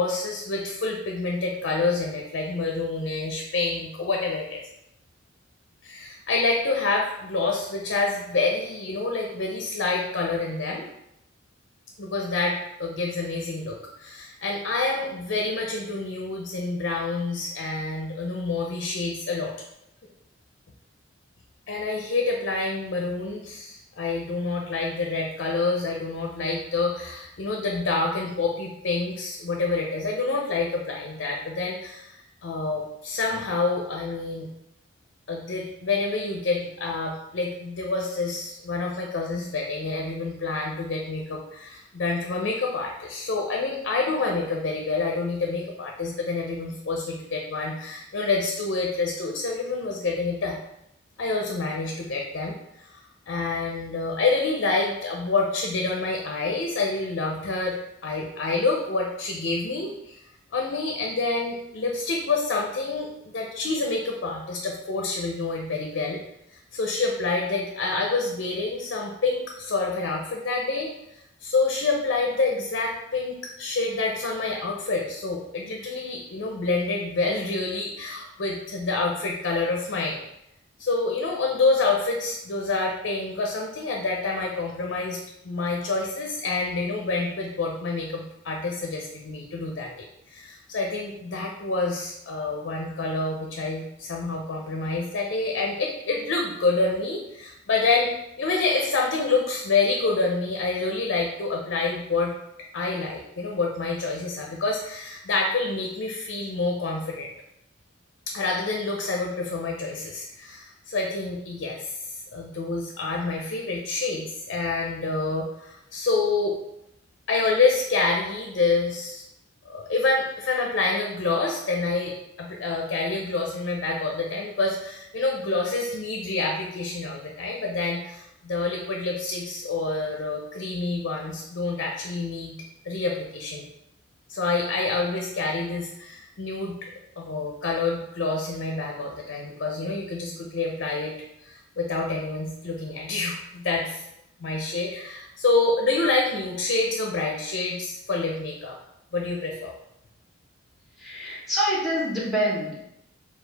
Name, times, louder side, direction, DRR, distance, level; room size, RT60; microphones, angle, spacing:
voice 1, 0.0-4.6 5.8-10.8 12.0-19.5 21.7-34.5 35.3-50.6 51.2-60.2 60.5-66.2 66.7-70.9 71.4-80.2 80.8-85.2 85.4-89.9 90.3-102.3 102.7-107.3 108.3-116.5 117.3-119.2 119.6-132.5 132.8-133.6 134.3-136.9 137.2-141.1 141.4-144.0 144.4-148.8 149.1-149.7, left 3 dB, 65° left, 0 dB, 0.5 m, -27 dB
voice 2, 151.0-152.8, equal, ahead, -6 dB, 1.0 m, -26 dB
4.4 x 2.4 x 3.3 m, 0.81 s
head